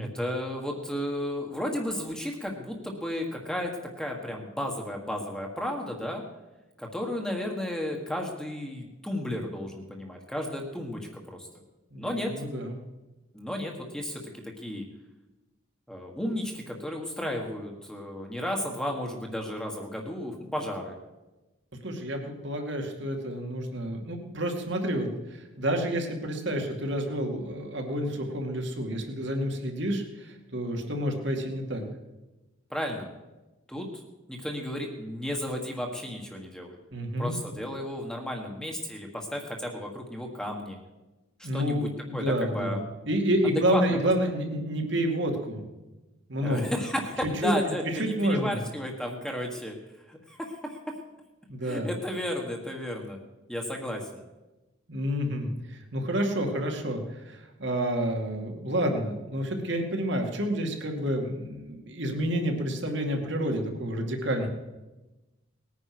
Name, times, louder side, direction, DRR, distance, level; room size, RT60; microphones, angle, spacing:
voice 1, 0.0-3.7 4.0-6.2 6.8-11.5 12.0-12.3 13.3-14.8 15.9-21.0 32.7-33.1 33.7-34.0 34.3-36.8 37.2-40.8 41.4-42.8 43.7-43.8 46.4-49.7 50.1-50.8 51.6-53.2 53.5-54.2 64.4-64.5, left 1 dB, 5° left, 1 dB, 1.6 m, -33 dB
voice 2, 11.9-12.8 21.8-31.8 36.9-37.4 41.4-45.6 46.3-46.7 47.2-47.5 48.0-48.6 51.5-51.9 54.9-64.5, equal, 60° right, 3 dB, 2.4 m, -29 dB
19.5 x 9.7 x 6.1 m, 1.1 s
head